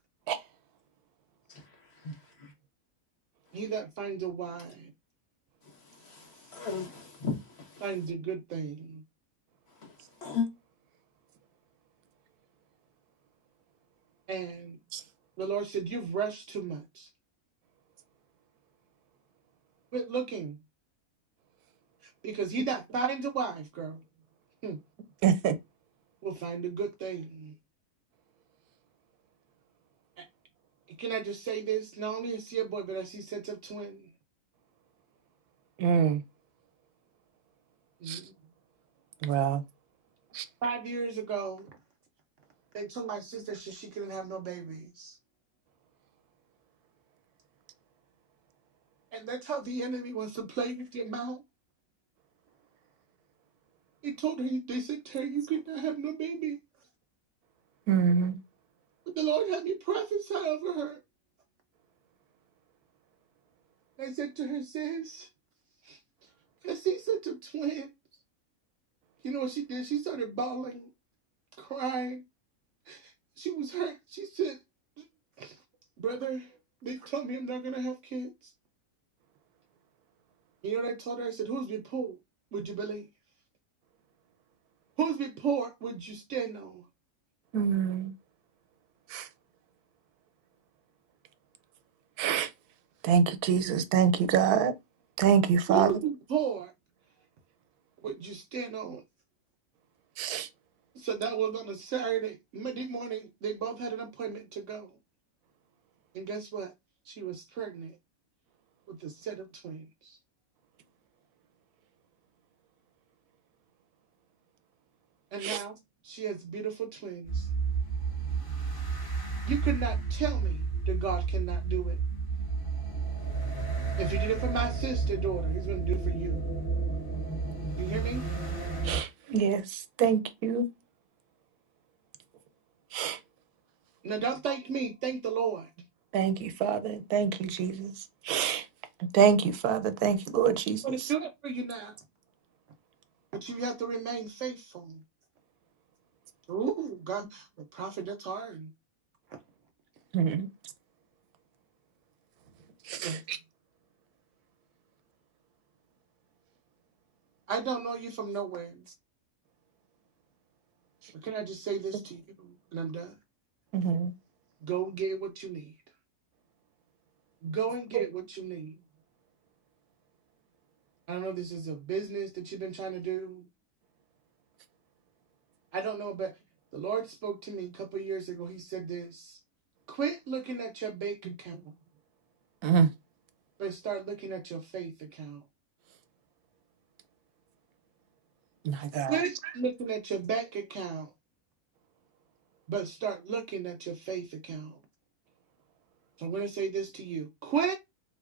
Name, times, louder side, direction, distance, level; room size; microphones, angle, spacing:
voice 1, 1.5-2.1 5.6-7.9 9.7-10.5, left 5 dB, 50° left, 1.1 m, -37 dB
voice 2, 3.5-4.9 7.8-9.0 14.3-14.8 15.4-17.1 19.9-20.6 22.0-24.0 24.6-24.8 26.2-27.5 30.2-30.3 30.9-34.1 38.0-38.3 40.6-41.7 42.7-45.2 49.1-51.4 54.0-56.6 59.2-61.0 64.0-65.3 65.8-66.0 66.6-67.9 69.2-70.9 71.6-72.2 72.9-74.6 75.0-75.1 75.4-75.6 76.0-78.5 80.6-82.2 82.5-83.1 85.0-86.9 95.7-96.7 98.0-99.0 100.9-105.0 106.1-106.7 107.1-108.0 108.9-110.2 115.3-115.8 116.0-117.5 119.4-122.0 124.0-126.4 127.8-128.2 134.0-135.7 140.8-142.0 143.3-145.0 146.5-147.5 147.7-148.7 149.3-149.4 153.0-153.2 157.5-158.9 161.1-163.2 164.6-165.7 167.4-168.8 171.1-173.5 175.7-176.3 176.7-179.4 179.9-181.7 183.6-185.4 188.8-191.1 192.7-194.8 196.2-197.7, right 6 dB, 65° right, 0.8 m, -34 dB
voice 3, 25.2-25.6 35.8-36.2 38.1-38.2 39.2-39.6 40.3-40.5 57.9-58.4 87.5-88.1 89.1-89.3 92.2-92.5 93.0-94.7 95.2-96.0 100.2-100.5 115.4-115.6 128.8-130.7 132.9-133.2 136.1-138.7 139.0-141.0 150.1-150.5 152.8-153.4 163.7-164.1 167.9-168.0 182.6-182.9 188.6-189.2, right 7 dB, 85° right, 1.1 m, -26 dB
sound 1, 117.3-129.0, right 4 dB, 25° left, 0.6 m, -31 dB
3.7 x 2.7 x 2.4 m
omnidirectional pair, 1.6 m